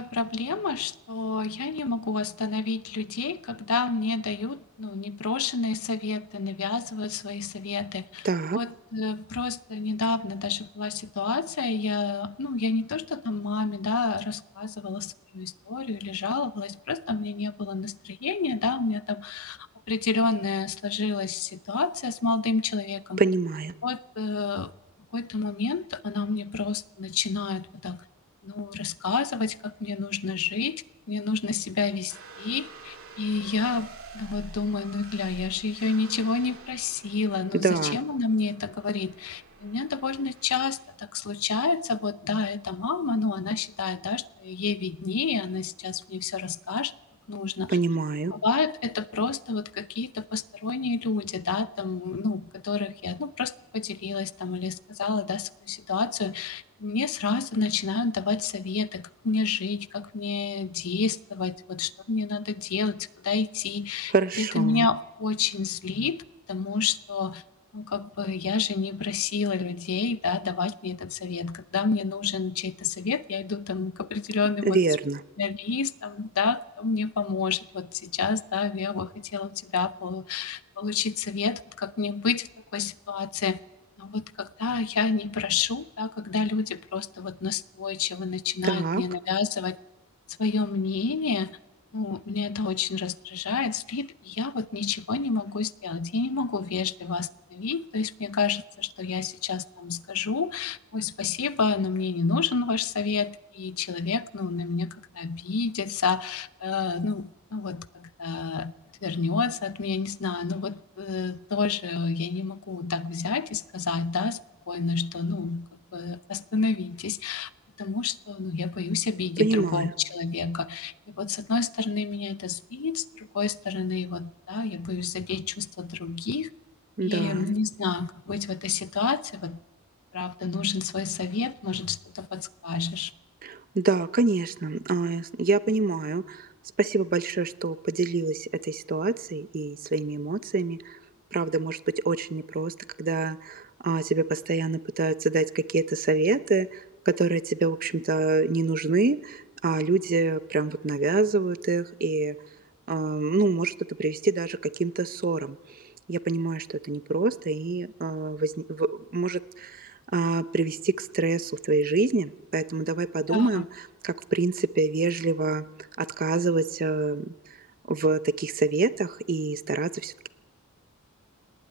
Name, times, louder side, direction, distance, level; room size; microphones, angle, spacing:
voice 1, 0.0-8.3 8.5-19.6 19.9-23.2 23.8-24.7 25.1-28.0 28.4-46.9 47.3-47.8 48.3-66.2 66.5-67.4 67.7-74.8 75.4-83.6 84.0-89.8 90.4-91.6 91.9-108.7 109.0-114.4 114.7-117.5 117.8-126.5 127.0-129.6 130.1-133.1 163.3-163.6, left 5 dB, 75° left, 0.7 m, -29 dB
voice 2, 8.2-8.6 23.2-23.7 37.5-38.0 47.7-48.3 64.1-64.9 74.6-75.2 88.6-89.0 119.4-119.9 127.0-127.5 133.4-136.5 136.8-141.0 141.3-141.8 142.0-152.4 152.9-153.7 154.0-163.7 164.0-165.6 166.0-167.3 167.9-170.3, right 3 dB, 40° right, 0.7 m, -26 dB
sound 1, 32.1-41.0, right 3 dB, 65° right, 3.0 m, -47 dB
21.5 x 19.0 x 9.7 m
head